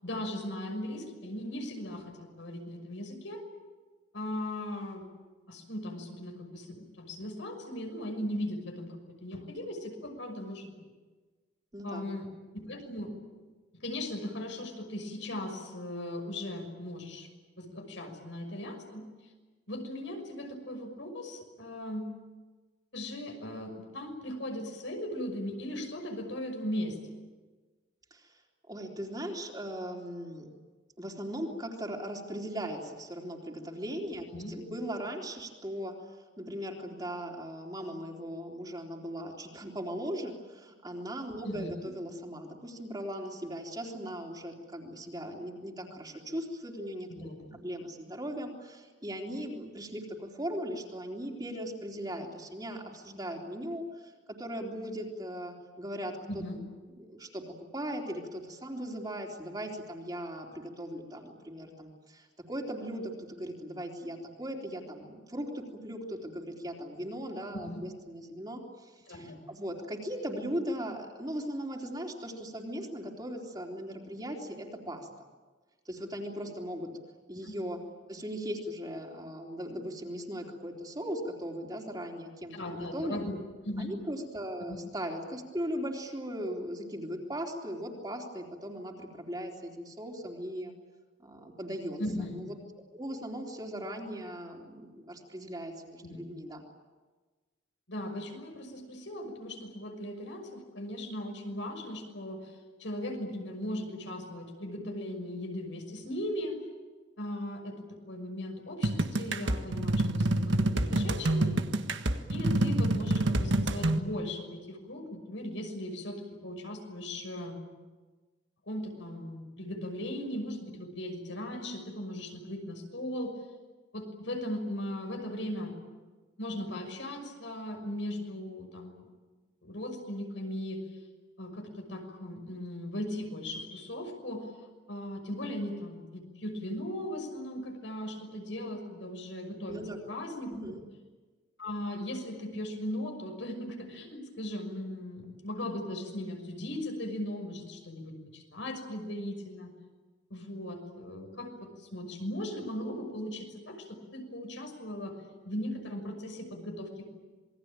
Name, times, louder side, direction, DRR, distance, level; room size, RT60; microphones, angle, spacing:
voice 1, 0.0-3.4 4.1-5.1 5.5-10.8 11.8-13.2 13.8-17.3 17.6-19.0 19.7-22.1 22.9-27.0 34.3-34.5 41.4-41.8 47.1-47.6 56.3-56.6 67.5-67.9 69.1-69.3 77.4-77.5 82.5-83.9 84.7-84.8 92.0-92.4 96.0-96.2 97.9-102.5 102.8-106.6 107.2-111.5 112.3-117.6 118.7-123.3 123.9-125.7 126.4-129.1 129.6-130.9 131.4-134.5 134.9-140.6 141.6-149.7 150.3-155.1 155.4-157.1, left 1 dB, 80° left, 4 dB, 6.2 m, -38 dB
voice 2, 11.7-12.1 28.1-30.5 31.0-56.6 57.0-75.1 75.8-76.9 77.3-77.8 78.1-82.6 82.9-83.2 83.8-90.7 91.2-92.6 92.9-96.6 139.7-140.0 140.5-140.8, equal, 20° right, 0 dB, 3.5 m, -38 dB
sound 1, 108.8-114.0, right 1 dB, 75° right, 1.6 m, -27 dB
27.5 x 21.5 x 9.0 m, 1.3 s
head